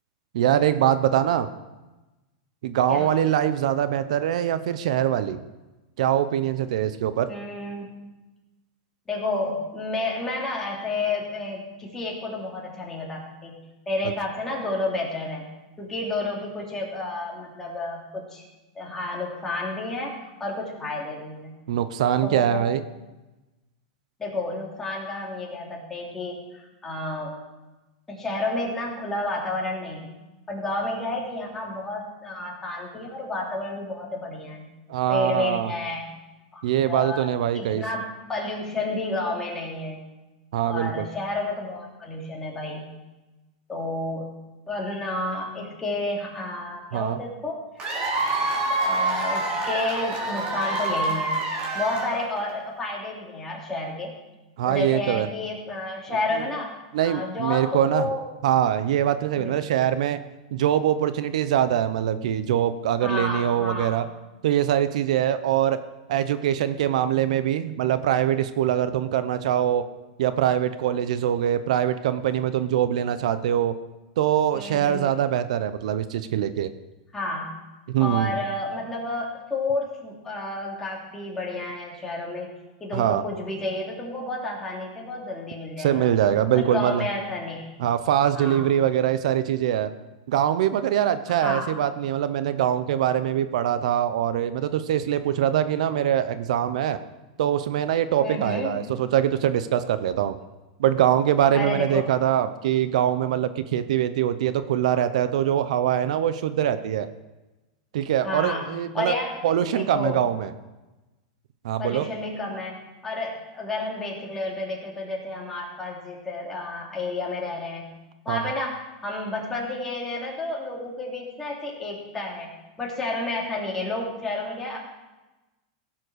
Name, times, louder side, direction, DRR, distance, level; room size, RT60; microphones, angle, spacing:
voice 1, 0.3-1.5 2.6-5.4 6.0-7.3 21.7-22.8 34.9-35.7 36.6-37.8 40.5-41.1 46.9-47.2 54.6-55.3 56.3-56.4 56.9-58.1 58.4-60.2 60.5-64.0 64.4-65.8 66.1-69.8 70.2-73.7 74.2-76.7 77.9-78.3 82.9-83.2 85.8-87.0 87.8-89.9 90.3-97.0 97.4-100.3 100.8-107.1 107.9-109.1 109.4-110.5 111.6-112.0 118.3-118.5, right 10 dB, 70° right, 12 dB, 0.8 m, -23 dB
voice 2, 7.3-8.0 9.1-13.6 13.9-15.5 15.8-18.4 18.7-21.5 22.2-22.7 24.2-27.4 28.1-30.1 30.5-34.7 35.1-36.0 36.5-37.3 37.5-40.0 40.6-42.8 43.7-44.3 44.7-47.6 48.7-51.5 51.7-54.1 54.6-56.8 57.0-58.2 59.3-59.6 63.0-63.9 74.5-75.1 77.1-77.5 78.0-82.5 82.8-86.1 86.5-87.7 88.3-88.7 91.4-91.7 98.2-98.7 101.5-102.0 108.2-108.7 108.9-109.4 109.7-110.2 111.8-117.9 118.2-122.5 122.8-124.8, left 2 dB, 10° left, -2 dB, 3.1 m, -31 dB
Cheering / Applause / Crowd, 47.8-52.5, right 2 dB, 30° right, 3.5 m, -26 dB
16.5 x 7.5 x 6.4 m, 1.1 s
supercardioid pair, 145°, 4 cm